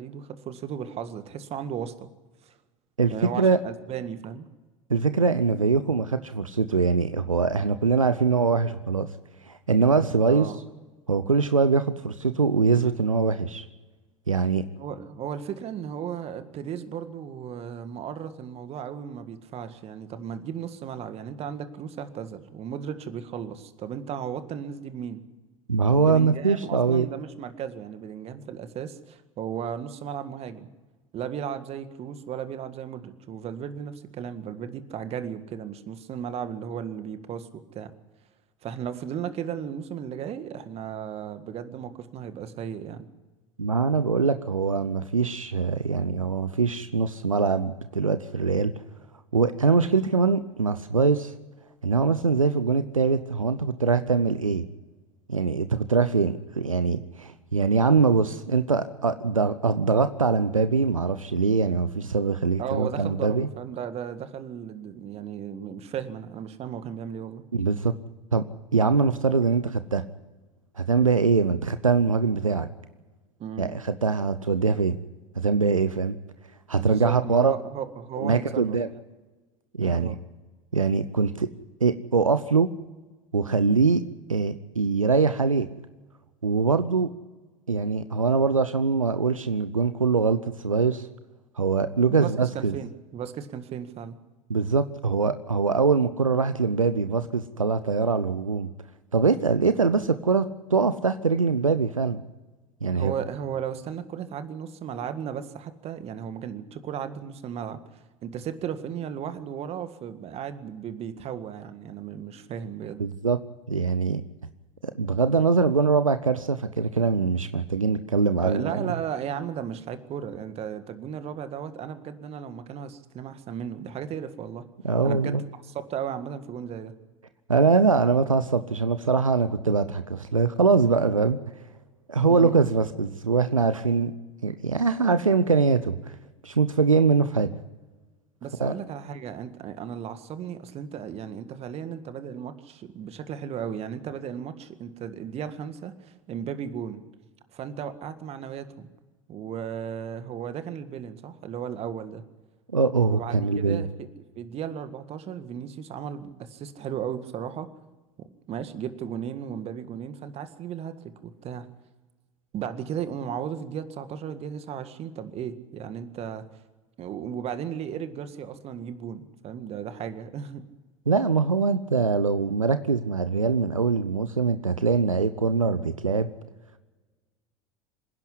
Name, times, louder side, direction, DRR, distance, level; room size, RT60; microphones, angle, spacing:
voice 1, 0.0-2.1 3.1-4.5 10.3-10.6 14.8-25.2 26.0-30.7 31.1-37.9 38.6-43.1 62.6-67.4 73.4-73.8 76.8-79.0 79.8-80.2 92.1-94.2 102.9-107.8 108.2-113.1 118.4-124.6 125.0-125.4 125.7-126.9 132.3-132.5 138.4-147.0 147.5-148.9 149.3-152.2 153.0-154.1 154.3-157.7 158.2-161.7 162.5-166.4 167.0-170.6, right 8 dB, 40° right, 10 dB, 1.8 m, -35 dB
voice 2, 3.0-3.6 4.9-9.1 9.5-10.5 11.1-13.6 14.3-14.6 25.7-27.1 43.6-48.7 49.3-51.3 51.8-54.6 55.3-63.5 67.5-67.9 68.3-68.4 68.7-70.0 70.8-72.7 73.6-75.0 75.4-76.2 76.7-77.5 78.2-78.9 79.8-80.1 80.7-81.5 81.8-82.7 83.3-84.0 84.3-85.7 86.4-87.1 87.7-91.1 91.6-92.7 94.5-98.7 99.1-102.2 102.8-103.1 113.0-113.4 113.7-114.2 114.8-118.9 124.8-125.4 127.5-131.4 132.1-134.1 134.4-136.1 136.4-137.5 138.6-138.7 152.7-153.8 171.1-176.3, right 5 dB, 85° right, 12 dB, 0.7 m, -23 dB
26.5 x 11.0 x 10.0 m, 1.2 s
figure-of-eight pair, 75°, 17 cm